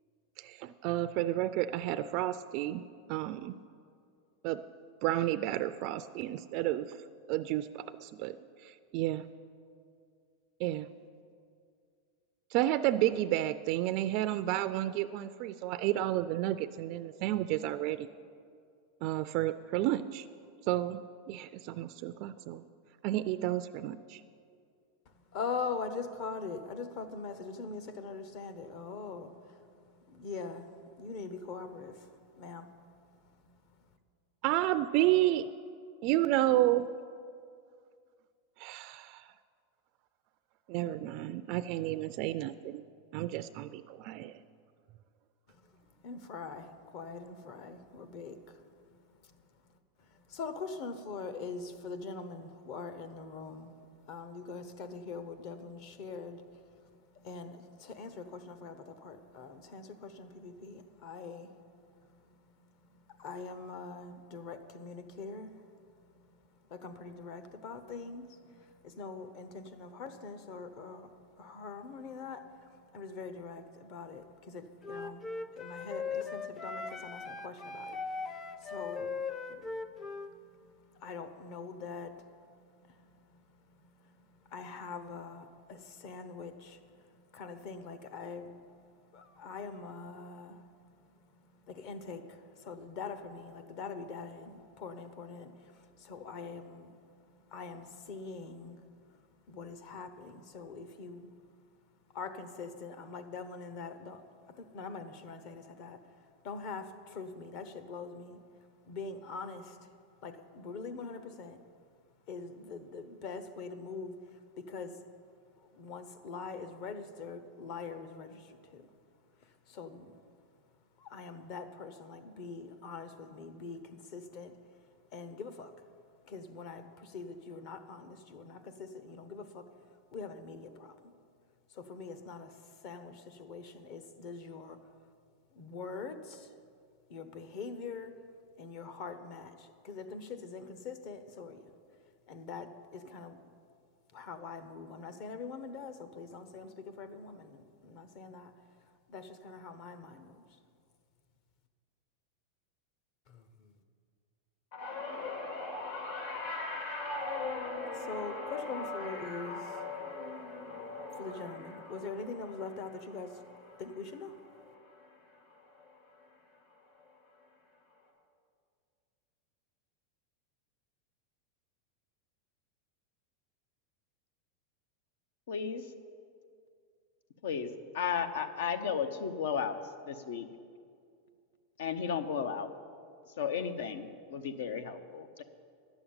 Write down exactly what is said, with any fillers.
Uh, for the record, I had a frosty, um, a brownie batter frosty instead of a juice box. But yeah, yeah. So I had that biggie bag thing, and they had them buy one get one free. So I ate all of the nuggets, and then the sandwiches are ready uh for for lunch. So yeah, it's almost two o'clock, so I can eat those for lunch. Oh, I just caught it. I just caught the message. It took me a second to understand it. Oh, yeah. You need to be cooperative, ma'am. I be, you know, never mind. I can't even say nothing. I'm just gonna be quiet. And fry. Quiet and fry. Or bake. So the question on the floor is for the gentlemen who are in the room. Um, you guys got to hear what Devlin shared. And to answer your question, I forgot about that part. Um, to answer your question, P P P, I, I am a direct communicator. Like, I'm pretty direct about things. There's no intention of harshness or, or harm or any of that. I'm just very direct about it because it, you know, in my head it makes sense. If it don't make sense, I'm asking a question about it. So I don't know that I have a, a sandwich kind of thing. Like I, I am a, like an intake. So the data for me, like the data be data in, pouring in, pouring in. So I am, I am seeing what is happening. So if you are consistent, I'm like Devlin in that. Don't, I think, no, I'm not even sure I'm saying this like that. Don't have truth me. That shit blows me. Being honest, like brutally one hundred percent, is the, the best way to move, because once lie is registered, liar is registered too. So I am that person. Like, be honest with me, be consistent, and give a fuck. Because when I perceive that you are not honest, you are not consistent, you don't give a fuck, we have an immediate problem. So for me, it's not a sandwich situation. It's, does your words, your behavior, and your heart match? Because if them shits is inconsistent, so are you. And that is kind of how I move. I'm not saying every woman does, so please don't say I'm speaking for every woman. I'm not saying that. That's just kind of how my mind moves. So, question number four is for the gentleman. Was there anything that was left out that you guys think we should know? Please, please. I, I I dealt with two blowouts this week, and he don't blow out. So anything would be very helpful.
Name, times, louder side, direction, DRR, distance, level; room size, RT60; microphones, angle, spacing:
voice 1, 0.4-2.8 3.1-3.6 4.4-4.6 5.0-9.3 10.6-10.9 12.5-18.1 19.0-20.3 20.7-21.0 21.3-22.6 23.0-24.2 34.4-35.5 36.0-36.9 38.6-39.3 40.7-42.8 43.1-44.3, right 14 dB, 45° right, 12 dB, 0.3 m, -31 dB
voice 2, 25.3-29.6 30.1-30.7 31.0-32.1 32.3-32.7 46.0-48.6 50.1-53.8 54.1-56.6 57.1-61.5 63.2-65.5 66.7-71.1 71.4-75.2 75.5-79.2 79.5-79.8 80.9-82.1 82.8-82.9 84.5-86.8 87.3-88.5 89.1-90.6 91.7-96.9 97.5-98.8 99.5-101.3 102.1-104.2 104.5-106.0 106.4-108.4 108.9-109.8 110.2-111.6 112.3-114.1 114.6-115.0 115.7-118.8 119.7-120.2 121.0-124.5 125.1-125.7 126.3-129.6 130.1-131.1 131.7-132.5 132.8-134.8 135.5-136.5 137.1-138.1 138.6-141.7 142.3-143.4 144.1-148.5 149.1-150.4 153.3-153.4 157.9-159.8 161.1-163.3 163.8-164.3, left 4 dB, 45° left, 10 dB, 0.9 m, -43 dB
Wind instrument woodwind instrument, 74.8-80.3, left 4 dB, 20° left, 0.5 m, -39 dB
sound 1, 154.7-165.2 165.5-165.9 167.0-167.1, left 3 dB, 65° left, 2.8 m, -40 dB
voice 3, 175.5-175.8 177.4-177.7 177.9-179.8 180.1-180.5 181.8-182.7 183.4-185.4, left 7 dB, 80° left, 11 dB, 0.9 m, -34 dB
11.5 x 7.0 x 8.8 m, 2.3 s
supercardioid pair, 150°, 0 cm